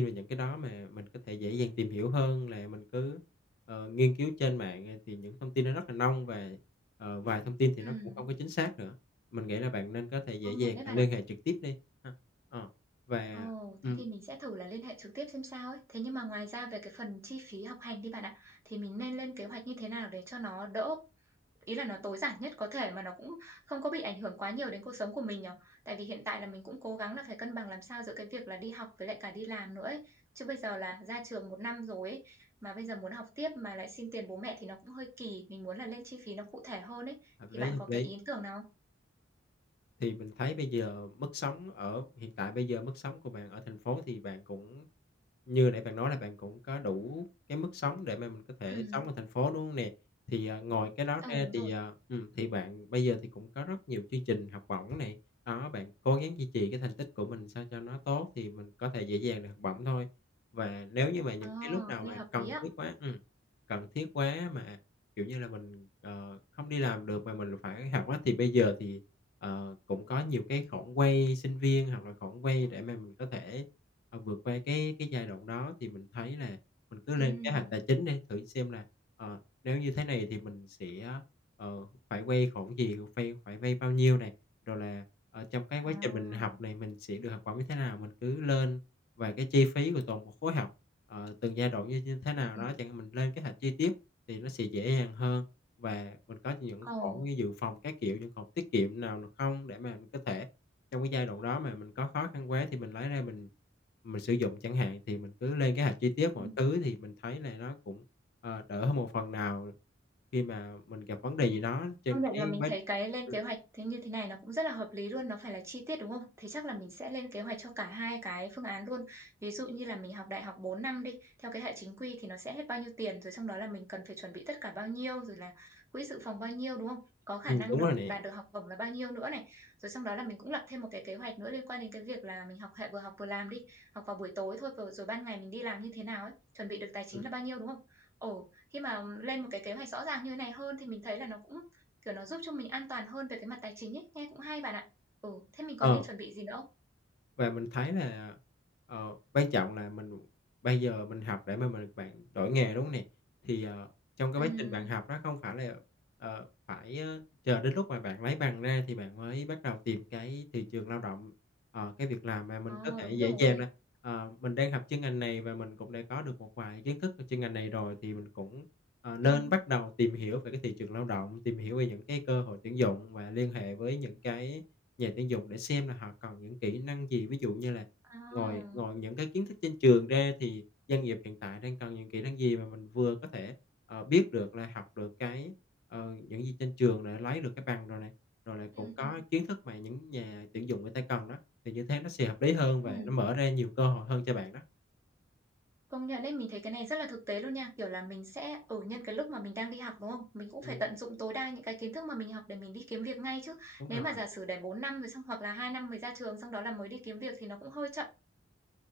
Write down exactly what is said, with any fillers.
Về những cái đó mà mình có thể dễ dàng tìm hiểu hơn là mình cứ, ờ, nghiên cứu trên mạng, à, thì những thông tin nó rất là nông và, ờ, vài thông tin thì nó cũng Ừm. không có chính xác nữa. Mình nghĩ là bạn nên có thể dễ Công nhận dàng đấy bạn ạ. liên hệ trực tiếp đi ha. Ờ, Ồ, và thế thì ừm. mình sẽ thử là liên hệ trực tiếp xem sao ấy. Thế nhưng mà ngoài ra về cái phần chi phí học hành đi bạn ạ, thì mình nên lên kế hoạch như thế nào để cho nó đỡ ý là nó tối giản nhất có thể mà nó cũng không có bị ảnh hưởng quá nhiều đến cuộc sống của mình nhỉ? Tại vì hiện tại là mình cũng cố gắng là phải cân bằng làm sao giữa cái việc là đi học với lại cả đi làm nữa ấy. Chứ bây giờ là ra trường một năm rồi ấy, mà bây giờ muốn học tiếp mà lại xin tiền bố mẹ thì nó cũng hơi kỳ, mình muốn là lên chi phí nó cụ thể hơn ấy. Hợp Thì lý, bạn hợp có cái lý. ý tưởng nào không? Thì mình thấy bây giờ mức sống ở hiện tại bây giờ mức sống của bạn ở thành phố thì bạn cũng như nãy bạn nói là bạn cũng có đủ cái mức sống để mà mình có thể Ừm. sống ở thành phố, đúng hông nè? Thì, ờ, ngoài cái đó Ờ, ra đúng thì, rồi. ờ, ừm, thì bạn bây giờ thì cũng có rất nhiều chương trình học bổng này, đó, bạn cố gắng duy trì cái thành tích của mình sao cho nó tốt thì mình có thể dễ dàng được học bổng thôi. Và nếu như mà Ờ, những cái lúc nào nghe mà hợp lý cần á. thiết quá ừm, cần thiết quá mà, kiểu như là, mình, ờ, không đi làm được mà mình phải học á, thì bây giờ thì, ờ, cũng có nhiều cái khoản vay sinh viên hoặc là khoản vay để mà mình có thể, ờ, vượt qua cái cái giai đoạn đó. Thì mình thấy là mình cứ lên kế hoạch Ừm. tài chính đi, thử xem là, ờ, nếu như thế này thì mình sẽ, ờ, phải vay khoản gì, vay phải vay bao nhiêu này, rồi là, ờ, trong cái quá trình mình À. học này mình sẽ được học bổng như thế nào, mình cứ lên và cái chi phí của toàn một khối học, ờ, từng giai đoạn như như thế nào đó, Ừm. chẳng hạn mình lên kế hoạch chi tiết thì nó sẽ dễ dàng hơn. Và mình có những khoản Ồ. như dự phòng các kiểu, những khoản tiết kiệm nào được không để mà mình có thể trong cái giai đoạn đó mà mình có khó khăn quá thì mình lấy ra mình mình sử dụng chẳng hạn. Thì mình cứ lên kế hoạch chi tiết mọi Ừm. thứ thì mình thấy là nó cũng, ờ, đỡ hơn một phần nào khi mà mình gặp vấn đề gì đó trên Công nhận là cái mình quá thấy cái lên ừm. kế hoạch thế như thế này nó cũng rất là hợp lý luôn, nó phải là chi tiết, đúng không? Thế chắc là mình sẽ lên kế hoạch cho cả hai cái phương án luôn. Ví dụ như là mình học đại học bốn năm đi, theo cái hệ chính quy thì nó sẽ hết bao nhiêu tiền, rồi trong đó là mình cần phải chuẩn bị tất cả bao nhiêu, rồi là quỹ dự phòng bao nhiêu, đúng không? Có khả Ừm, năng đúng là rồi nè. đạt được học bổng là bao nhiêu nữa này. Rồi xong đó là mình cũng lập thêm một cái kế hoạch nữa liên quan đến cái việc là mình học hệ vừa học vừa làm đi, học vào buổi tối thôi, rồi rồi ban ngày mình đi làm như thế nào ấy, chuẩn bị được tài chính là Ừm. bao nhiêu, đúng không? Ồ, khi mà lên một cái kế hoạch rõ ràng như thế này hơn thì mình thấy là nó cũng, kiểu, nó giúp cho mình an toàn hơn về cái mặt tài chính ấy, nghe cũng hay bạn ạ. Ừ, thế mình có nên Ờ. chuẩn bị gì nữa không? Và mình thấy là, ờ, quan trọng là mình bây giờ mình học để mà mình bạn đổi nghề, đúng hông nè? Thì, ờ, trong cái quá trình bạn Ừm. học đó không phải là, ờ, phải, ơ, chờ đến lúc mà bạn lấy bằng ra thì bạn mới bắt đầu tìm cái thị trường lao động, ờ, cái việc làm mà mình có Ờ, thể đúng dễ dàng rồi. nè. Ờ, mình đang học chuyên ngành này và mình cũng đã có được một vài kiến thức về chuyên ngành này rồi thì mình cũng, ờ, nên bắt đầu tìm hiểu về cái thị trường lao động, tìm hiểu về những cái cơ hội tuyển dụng và liên hệ với những cái nhà tuyển dụng để xem là họ cần những kỹ năng gì. Ví dụ như là ngoài À. ngoài những cái kiến thức trên trường ra thì doanh nghiệp hiện tại đang cần những kỹ năng gì mà mình vừa có thể, ờ, biết được là học được cái, ờ, những gì trên trường để lấy được cái bằng rồi này, rồi lại cũng Ừm, có ừm. kiến thức mà những nhà tuyển dụng người ta cần đó, thì như thế nó sẽ hợp lý hơn và nó Ừm. mở ra nhiều cơ hội hơn cho bạn đó. Công nhận đấy, mình thấy cái này rất là thực tế luôn nha. Kiểu là mình sẽ ừ, nhân cái lúc mà mình đang đi học, đúng không? Mình cũng phải Ừm. tận dụng tối đa những cái kiến thức mà mình học để mình đi kiếm việc ngay chứ. Đúng Nếu mà rồi. giả sử để bốn năm rồi xong hoặc là hai năm mới ra trường, xong đó là mới đi kiếm việc thì nó cũng hơi chậm.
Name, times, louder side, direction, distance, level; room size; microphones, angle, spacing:
voice 1, 0.0-3.2 3.7-6.6 7.0-8.9 9.3-11.7 12.5-12.7 13.1-13.5 13.8-14.0 37.5-38.1 40.0-44.9 45.5-49.9 50.3-55.1 55.5-60.1 60.5-63.2 63.7-64.8 65.2-69.0 69.4-73.6 74.1-76.6 76.9-78.8 79.2-79.4 79.6-81.2 81.6-84.3 84.7-85.0 85.3-88.8 89.2-90.7 91.1-93.9 94.3-95.4 95.8-98.4 98.7-100.5 100.9-103.5 104.0-108.0 108.4-109.7 110.3-112.7 127.5-128.1 137.1-137.2 145.8-146.0 147.4-148.4 148.9-150.2 150.6-153.0 153.4-153.9 154.2-155.8 156.2-161.3 161.7-163.7 164.0-168.7 169.0-174.6 175.0-177.8 178.3-180.6 180.9-183.5 183.9-185.5 185.9-188.1 188.5-191.4 191.7-194.6 200.6-200.8 203.8-204.2, left 3 dB, 55° left, 0.4 m, -33 dB
voice 2, 7.8-8.3 10.4-11.0 13.3-21.0 21.7-38.7 48.7-49.1 51.2-51.7 61.4-62.7 77.2-77.8 85.8-86.6 92.3-92.7 96.8-97.3 106.4-106.5 111.4-111.6 112.1-127.0 127.3-141.6 142.1-144.9 145.2-146.6 154.4-154.9 162.7-163.6 169.2-169.5 178.1-178.8 188.7-189.2 192.8-193.2 195.9-208.1, right 1 dB, 15° right, 0.7 m, -40 dB
2.6 x 2.4 x 3.7 m
head